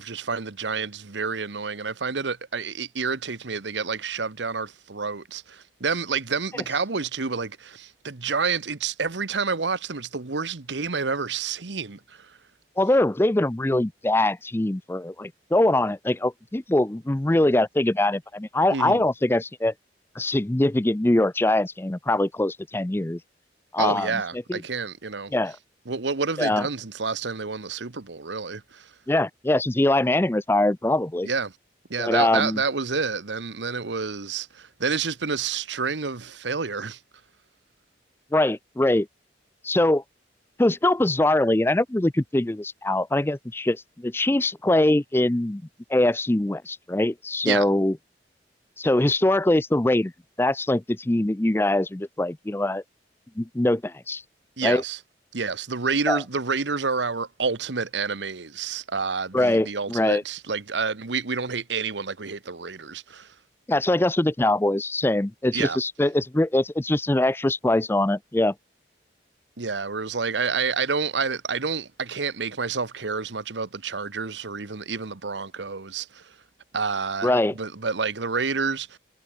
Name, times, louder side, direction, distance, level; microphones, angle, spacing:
voice 1, 0.0-12.3 18.7-19.0 23.8-25.3 25.9-28.9 31.2-31.5 31.9-37.0 47.4-47.6 54.6-55.0 55.3-63.3 65.5-65.8 69.6-76.2 76.7-79.0, right 5 dB, 85° right, 1.2 m, -29 dB
voice 2, 12.8-19.7 20.2-23.2 23.7-24.1 24.5-24.6 25.3-25.6 26.4-26.7 29.1-31.3 32.0-32.6 38.3-39.1 39.6-40.0 40.6-45.6 45.9-47.9 48.8-50.1 50.4-52.8 53.4-54.2 54.6-54.8 56.1-56.2 59.3-60.2 63.7-68.5 77.2-77.5, left 1 dB, 15° left, 0.4 m, -22 dB
head